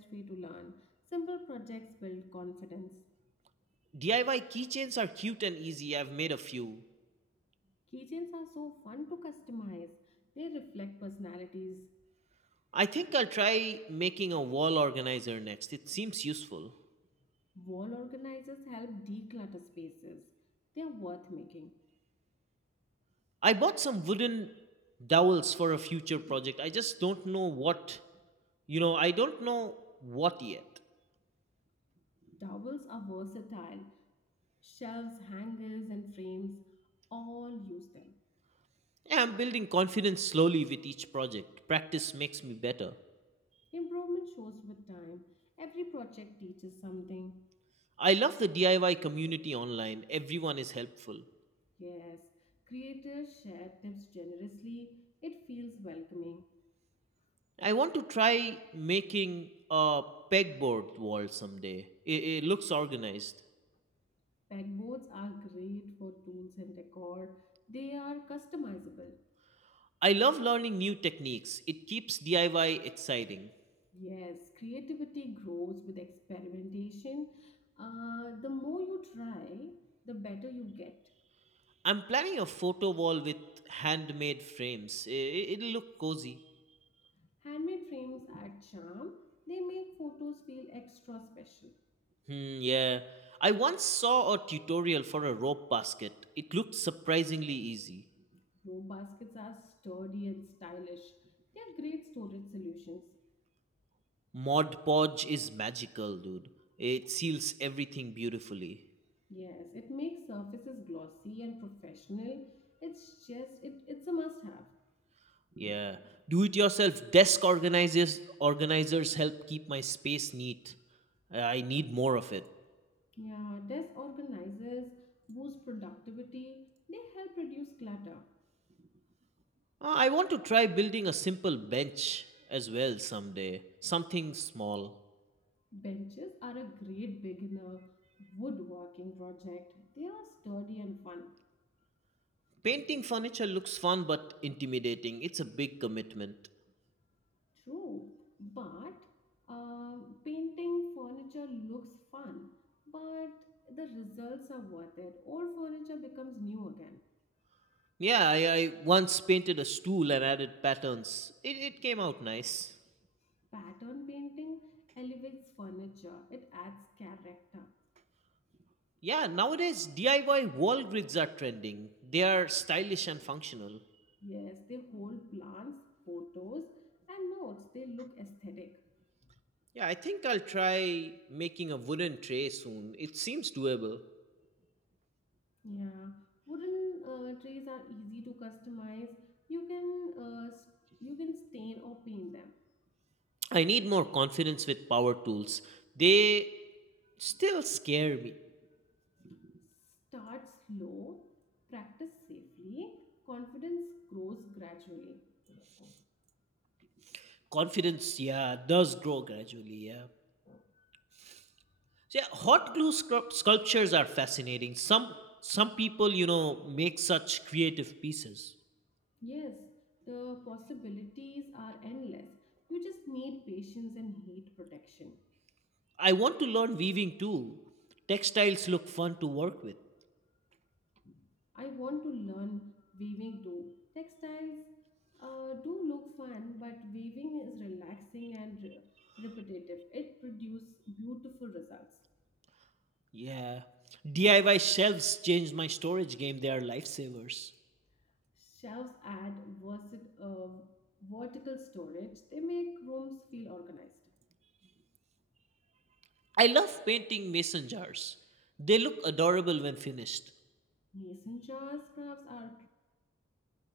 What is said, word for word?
way to learn. Simple projects build confidence. D I Y keychains are cute and easy. I've made a few. Keychains are so fun to customize. They reflect personalities. I think I'll try making a wall organizer next. It seems useful. Wall organizers help declutter spaces. They are worth making. I bought some wooden dowels for a future project. I just don't know what, you know, I don't know what yet. Dowels are versatile. Shelves, hangers, and frames all use them. Yeah, I'm building confidence slowly with each project. Practice makes me better. Improvement shows with time. Every project teaches something. I love the D I Y community online. Everyone is helpful. Yes, creators share tips generously. It feels welcoming. I want to try making a pegboard wall someday. It, it looks organized. Pegboards are great for tools and decor. They are customizable. I love learning new techniques. It keeps D I Y exciting. Yes, creativity grows with experimentation. Uh, the more you try, the better you get. I'm planning a photo wall with handmade frames. I- It'll look cozy. Handmade frames add charm. They make photos feel extra special. Hmm, yeah. I once saw a tutorial for a rope basket. It looked surprisingly easy. Row baskets are sturdy and stylish. They are great storage solutions. Mod Podge is magical, dude. It seals everything beautifully. Yes, it makes surfaces glossy and professional. It's just it, it's a must have. Yeah. Do it yourself desk organizers organizers help keep my space neat. I need more of it. Yeah, desk organizers boost productivity. They help reduce clutter. Uh, I want to try building a simple bench as well someday. Something small. Benches are a great beginner woodworking project. They are sturdy and fun. Painting furniture looks fun but intimidating. It's a big commitment. True, but um, painting furniture looks fun, but the results are worth it. Old furniture becomes new again. Yeah, I, I once painted a stool and added patterns. It, it came out nice. Pattern painting elevates furniture, it adds character. Yeah, nowadays D I Y wall grids are trending. They are stylish and functional. Yes, they hold plants, photos, and notes. They look aesthetic. Yeah, I think I'll try making a wooden tray soon. It seems doable. Yeah, wooden uh, trays are easy to customize. You can uh, s- you can stain or paint them. I need more confidence with power tools. They still scare me. Start slow, practice safely. Confidence grows gradually. Confidence, yeah, does grow gradually, yeah. So, yeah, hot glue sculp- sculptures are fascinating. Some some people, you know, make such creative pieces. Yes, the possibilities are endless. You just need patience and heat protection. I want to learn weaving too. Textiles look fun to work with. I want to learn weaving too. Textiles uh, do look fun, but weaving is relaxing and re- repetitive. It produces beautiful results. Yeah. D I Y shelves changed my storage game. They are lifesavers. Shelves add versi- uh, vertical storage. They make rooms feel organized. I love painting mason jars. They look adorable when finished. Mason jars crafts are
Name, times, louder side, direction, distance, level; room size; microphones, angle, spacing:
voice 1, 0.0-3.0 7.9-11.9 17.6-20.3 20.7-21.8 32.4-34.0 34.6-36.8 37.1-38.2 43.7-47.5 51.8-52.3 52.7-56.5 64.5-69.2 73.9-81.0 87.4-91.7 98.6-101.2 101.6-103.2 109.3-114.7 123.1-128.3 135.7-141.4 147.6-149.1 149.5-152.6 152.9-157.0 163.5-167.7 174.2-178.8 185.6-190.7 191.0-192.6 197.3-197.4 200.1-201.3 201.7-206.0 210.5-211.0 219.2-219.8 220.1-225.2 231.0-231.3 231.5-234.8 235.1-238.9 239.2-241.9 248.4-250.7 251.0-254.0 260.9-262.7, left 2 dB, 35° left, 0.6 m, -43 dB
voice 2, 3.9-6.8 12.7-16.7 23.4-24.5 25.0-28.0 28.7-29.7 30.0-30.6 39.1-41.4 41.7-42.9 48.0-51.2 57.6-60.0 60.3-63.3 70.0-73.5 81.8-83.4 83.7-86.4 92.3-93.0 93.4-96.1 96.5-98.0 104.3-106.4 106.8-108.8 115.6-116.0 116.3-120.7 121.3-122.4 129.8-132.2 132.5-134.9 142.6-146.3 158.0-162.7 169.0-173.8 179.8-184.0 193.5-196.5 197.2-198.3 207.1-210.1 211.3-211.4 212.1-218.5 226.0-227.6 228.1-229.7 243.1-243.6 244.0-247.5 256.4-258.1 258.6-260.2, right 4 dB, 35° right, 0.8 m, -31 dB
29.0 x 13.0 x 10.0 m
head